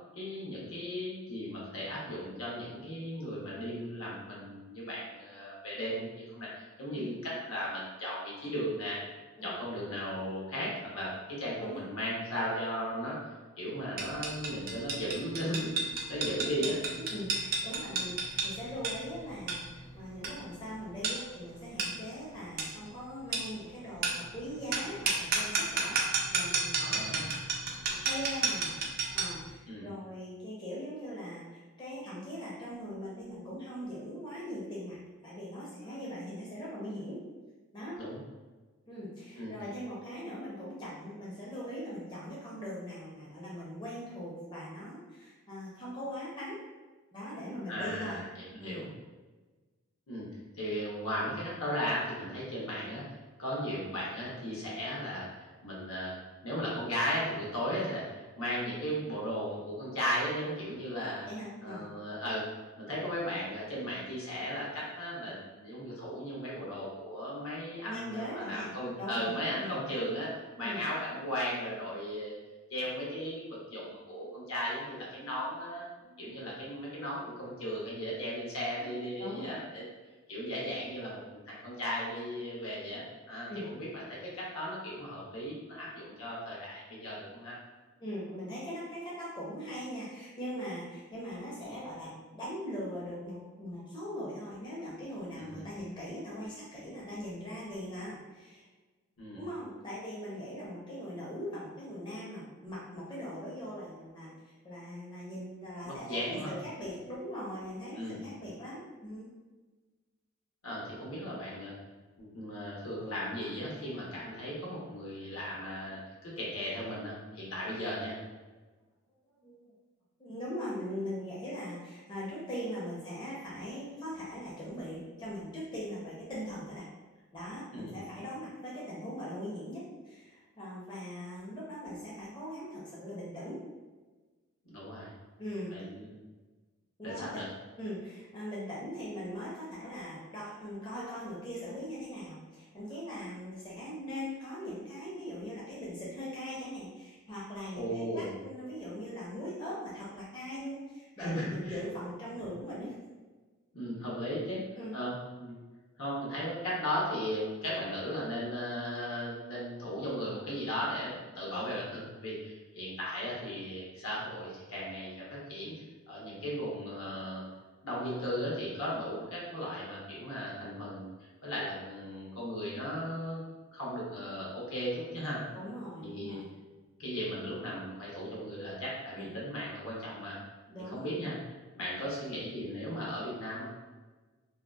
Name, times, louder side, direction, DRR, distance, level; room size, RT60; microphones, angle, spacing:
voice 1, 0.1-9.0 9.4-15.8 16.1-16.8 26.8-27.2 29.7-29.9 38.0-38.2 39.4-39.5 47.7-48.9 50.1-50.3 50.5-56.1 56.4-61.2 61.6-62.4 62.8-72.3 72.7-75.8 76.2-79.8 80.3-87.5 95.3-95.6 99.2-99.4 105.8-106.5 108.0-108.2 110.6-111.7 112.2-118.1 127.7-127.9 134.6-135.1 135.7-136.1 137.0-137.5 147.7-148.4 151.2-151.8 153.7-154.6 154.9-155.5 156.0-167.4 167.8-171.1 171.4-173.4 173.7-175.4 176.0-176.4 177.0-180.4 180.9-181.3 181.8-183.6, equal, 75° left, -5 dB, 0.8 m, -36 dB
sound 1, 14.0-29.4, right 4 dB, 45° right, 0.3 m, -33 dB
voice 2, 17.1-27.4 27.9-28.7 29.1-35.0 35.2-37.2 37.7-38.0 38.9-46.6 47.1-48.2 48.6-48.8 61.3-61.8 67.8-68.7 69.0-69.8 70.6-70.9 76.0-76.2 79.2-79.5 83.5-83.7 88.0-98.6 99.4-104.3 104.6-109.3 113.0-113.1 113.4-113.5 113.8-113.9 114.4-114.6 119.4-119.6 120.2-126.8 127.3-133.6 135.4-135.7 137.0-137.3 137.8-153.0 154.8-155.0 161.5-161.7 175.5-176.5 179.2-179.3 180.7-181.3, equal, 20° left, -7 dB, 0.5 m, -41 dB
2.6 x 2.3 x 2.2 m, 1.3 s
head